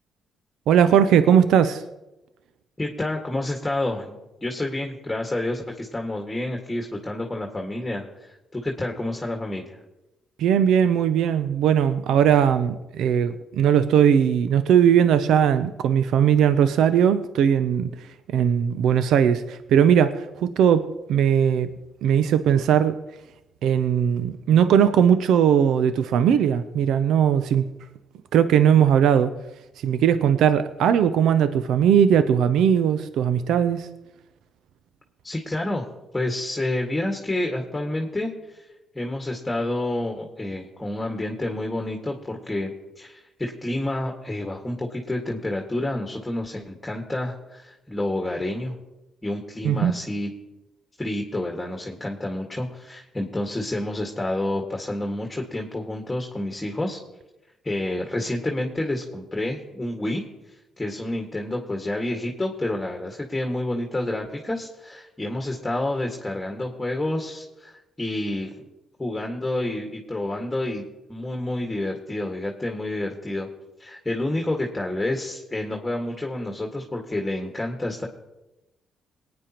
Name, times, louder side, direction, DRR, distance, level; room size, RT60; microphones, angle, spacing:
voice 1, 0.7-1.8 10.4-17.9 18.3-21.7 22.0-23.0 23.6-27.6 28.3-29.3 29.8-33.9 49.6-49.9, right 8 dB, 80° right, 12 dB, 0.5 m, -19 dB
voice 2, 2.8-9.8 35.2-35.9 36.1-38.7 39.0-48.8 49.2-50.3 51.0-57.0 57.6-68.5 69.0-70.8 71.1-73.5 73.8-78.1, left 1 dB, 15° left, 1 dB, 1.7 m, -29 dB
19.5 x 9.4 x 2.9 m, 0.99 s
supercardioid pair, 70°, 0 cm